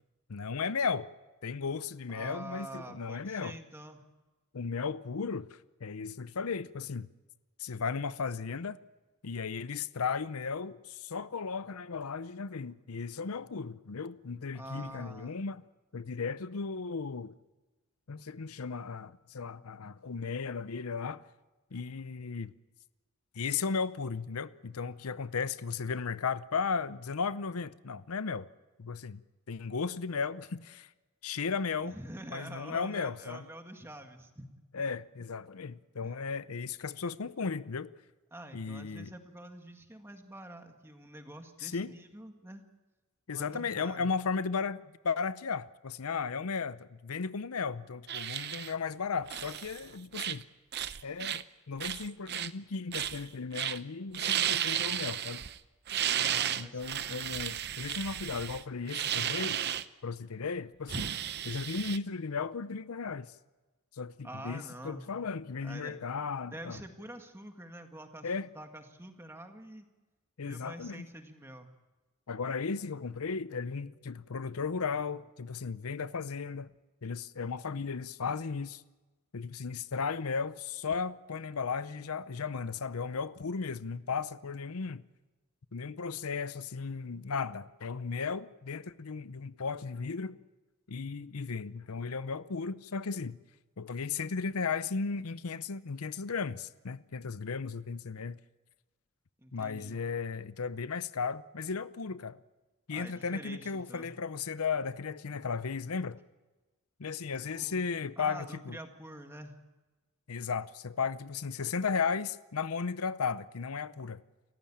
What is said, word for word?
Não é mel. Tem gosto de mel, mas tipo, Ah, não é pode ser mel. então. O mel puro é isso que eu te falei. Tipo assim, você vai numa fazenda e aí ele extrai o mel, só coloca na embalagem e já vem. Esse é o mel puro, entendeu? Não teve química Ah, nenhuma. Foi direto do, eu não sei como chama, a, sei lá, a, a colmeia da abelha lá. E esse é o mel puro, entendeu? Então, o que acontece que você vê no mercado, tipo, ah, dezenove e noventa. Não, não é mel. Tipo assim, tem gosto de mel, cheira a mel, mas não é é o o mel, mel, é o sabe? mel do Chaves. É, exatamente. Então, é, é isso que as pessoas confundem, entendeu? Ah, então às vezes é E, por causa disso que é mais barato, que um negócio desse sim, nível, né? Não é tão exatamente. É uma, é caro. uma forma de bara- de baratear. Tipo assim, ah, é o mel, vende como mel. Então, tipo, vamos vender um mel mais barato. Só que, é, tipo assim, é noventa e cinco por cento de química que tem naquele mel ali e cinco por cento é o mel, sabe? Ah, Então, mas. é, por isso tomar cuidado. Igual eu falei, esse que eu comprei, pra você ter ideia, tipo assim, eu já vi um litro de mel por trinta reais. Só que, tipo, Ah, desse que eu tô te não. falando, que vem de Aí é- mercado e deve ser tal. puro açúcar, né? Coloca, açu- É, taca açúcar, água e vira uma exatamente. essência de mel. Agora, esse que eu comprei é de um, tipo, produtor rural, tipo assim, vem da fazenda. Eles, é uma família, eles fazem isso. Então, tipo assim, extrai o mel, só põe na embalagem e já, já manda, sabe? É o mel puro mesmo, não passa por nenhum nenhum processo assim, nada. É o mel dentro de um, de um pote de vidro e, e vende. Então ele é o mel puro, só que assim, eu paguei cento e trinta reais em, em quinhentos, em quinhentos gramas, né? quinhentos gramas, oitenta mililitros. Mas Entendi. é, então é bem mais caro, mas ele é o puro, cara. E Ah, é entra até naquilo que diferente eu falei então. pra você da, da creatina aquela vez, lembra? Ele assim, às vezes você Do. Ah, paga do tipo, Criapur, né? exato, você paga tipo assim, sessenta reais na monohidratada, que não é a pura.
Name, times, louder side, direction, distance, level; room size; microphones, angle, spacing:
voice 1, 0.3-1.1 1.4-3.6 4.5-5.5 5.8-7.1 7.6-8.8 9.2-15.6 15.9-17.3 18.1-21.2 21.7-22.5 23.4-28.5 28.8-29.2 29.5-30.9 31.2-31.9 32.3-33.4 34.7-37.9 38.5-39.1 41.6-41.9 43.3-44.8 45.0-50.4 51.0-55.4 56.5-59.6 60.0-61.1 61.4-63.3 64.0-66.8 68.2-68.5 70.4-71.1 72.3-76.7 77.0-78.8 79.3-85.0 85.7-90.4 90.9-93.4 93.8-98.4 99.5-102.4 102.9-106.2 107.0-108.8 110.3-114.2, left 5 dB, 85° left, 0.7 m, -35 dB
voice 2, 2.1-4.0 14.5-15.4 31.8-34.5 36.0-36.1 38.3-42.6 43.3-44.1 56.2-57.3 64.2-65.1 65.6-66.0 66.5-69.9 70.4-71.7 99.4-100.0 102.9-104.1 107.5-107.9 108.2-109.5, right 1 dB, 10° right, 1.8 m, -46 dB
sound 1, 48.1-48.7 49.3-49.8 50.1-50.4 50.7-51.4 51.8-52.5 52.9-53.3 53.5-53.8 54.1-55.6 55.9-59.8 60.9-62.0, right 10 dB, 50° right, 0.7 m, -33 dB
29.0 x 15.0 x 8.7 m
head